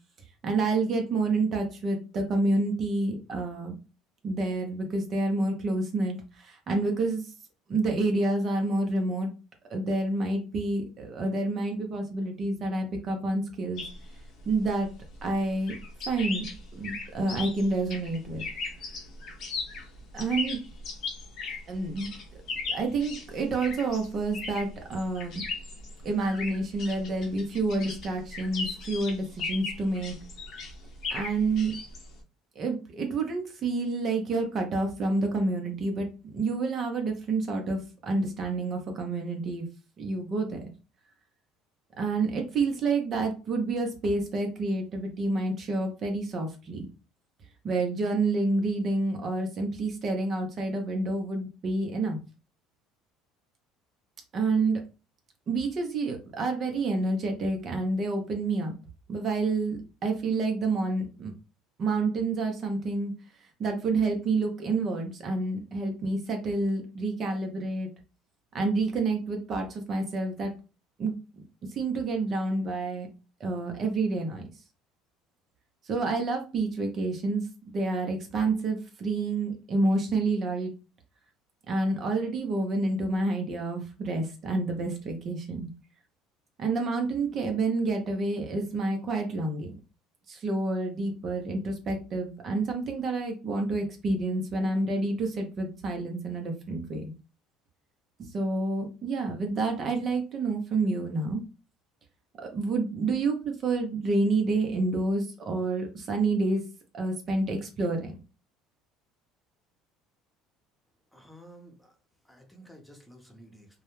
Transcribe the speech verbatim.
And I'll get more in touch with the community uh, there because they are more close knit, and because the areas are more remote, uh, there might be uh, there might be possibilities that I pick up on skills that I find uh, I can resonate with. And um, I think it also offers that um imagination where there'll be fewer distractions, fewer decisions to make, and it, it wouldn't feel like you're cut off from the community, but you will have a different sort of understanding of a community if you go there. And it feels like that would be a space where creativity might show up very softly, where journaling, reading, or simply staring outside a window would be enough. And beaches y- are very energetic and they open me up. While I feel like the mon- mountains are something that would help me look inwards and help me settle, recalibrate, and reconnect with parts of myself that mm, seem to get drowned by uh, everyday noise. So I love beach vacations. They are expansive, freeing, emotionally light, and already woven into my idea of rest and the best vacation. And the mountain cabin getaway is my quiet longing. Slower, deeper, introspective, and something that I want to experience when I'm ready to sit with silence in a different way. So, yeah, with that, I'd like to know from you now. Uh, would do you prefer rainy day indoors or sunny days uh, spent exploring? Um, I think I just love sunny days.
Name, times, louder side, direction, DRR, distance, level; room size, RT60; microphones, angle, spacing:
voice 1, 0.4-3.8 4.2-7.3 7.7-9.3 9.7-13.8 14.5-14.9 15.2-15.7 16.0-18.4 20.1-20.6 21.7-22.1 22.7-25.4 26.0-30.2 31.1-31.7 32.6-39.7 40.0-40.6 42.0-46.9 47.6-52.2 54.3-54.8 55.5-58.7 59.1-61.3 61.8-63.1 63.4-67.9 68.5-70.5 71.0-71.4 71.7-73.1 73.4-74.5 75.8-77.5 77.7-80.7 81.7-85.7 86.6-89.7 90.3-97.1 98.2-101.4 102.5-106.6 106.9-108.1, right 3 dB, 45° right, 3 dB, 0.6 m, -28 dB
sound 1, 13.8-32.2, left 3 dB, 55° left, 0.7 m, -38 dB
voice 2, 111.1-111.9 112.2-113.8, equal, 5° left, 2 dB, 0.8 m, -52 dB
2.2 x 2.1 x 3.0 m, 0.32 s
hypercardioid pair, 80°, 0 cm